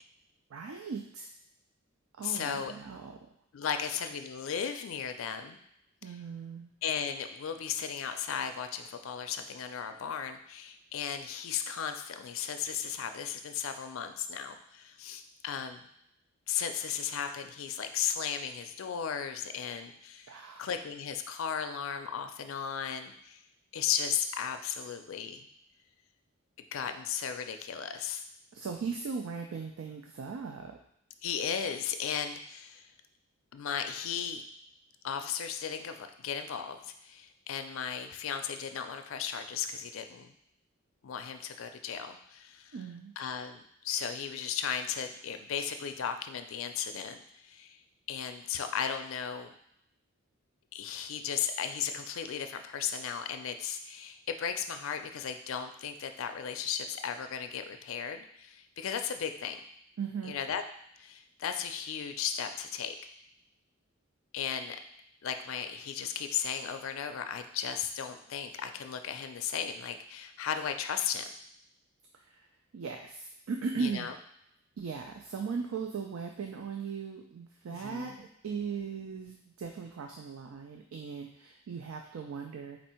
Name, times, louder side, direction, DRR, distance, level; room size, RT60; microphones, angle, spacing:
voice 1, 0.5-1.3 2.2-3.2 3.6-3.7 6.0-6.7 20.3-20.7 28.5-30.8 42.7-43.1 60.0-60.3 72.2-72.5 72.7-74.1 74.8-82.8, right 5 dB, 80° right, 3 dB, 0.4 m, -38 dB
voice 2, 2.2-2.7 3.5-5.6 6.0-6.1 6.8-15.8 16.5-23.4 23.7-25.4 26.7-28.2 31.2-32.9 33.5-34.4 35.0-40.3 41.0-42.7 43.2-47.8 48.1-49.5 50.7-59.6 60.2-60.6 61.0-63.1 64.3-64.8 65.2-71.2 73.8-74.1 77.7-78.1, left 7 dB, 70° left, 7 dB, 0.4 m, -35 dB
4.2 x 2.6 x 4.3 m, 0.72 s
head